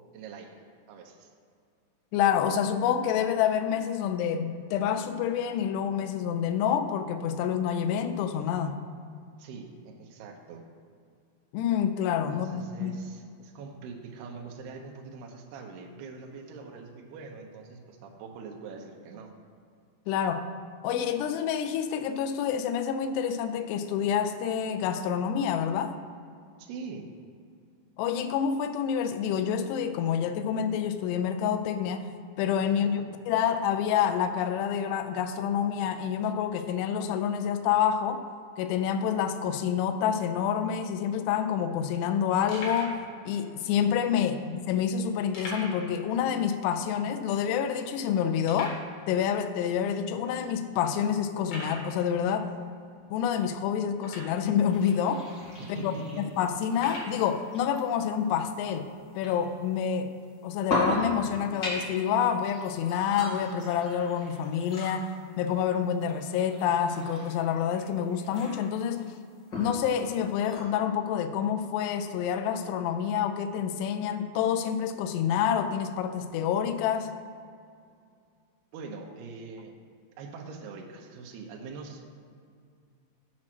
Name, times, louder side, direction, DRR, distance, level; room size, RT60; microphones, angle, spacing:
voice 1, 0.1-0.6 0.9-1.3 9.4-10.6 12.3-19.3 26.6-27.1 32.8-33.1 44.2-44.5 55.6-56.2 78.7-79.7 80.2-82.1, right 4 dB, 75° right, 1 dB, 2.7 m, -43 dB
voice 2, 2.1-8.8 11.5-13.0 20.1-20.5 20.8-25.9 28.0-32.1 32.4-38.2 38.6-43.0 43.3-52.5 53.1-55.3 55.8-58.9 59.2-60.1 60.4-69.1 69.6-77.1, left 8 dB, 80° left, 8 dB, 2.6 m, -28 dB
sound 1, 41.3-41.5 42.0-42.1 42.5-43.0 43.8-43.9 45.3-45.9 46.2-46.3 46.8-46.9 47.4-47.5 48.5-48.9 49.7-49.8 50.4-50.5 51.4-51.9 54.0-54.5 55.3-55.4 56.7-57.2, left 1 dB, 65° left, 3.5 m, -40 dB
sound 2, 54.7-70.6, left 1 dB, 35° left, 2.1 m, -39 dB
7.3 x 6.3 x 6.0 m, 2.3 s
omnidirectional pair, 5.0 m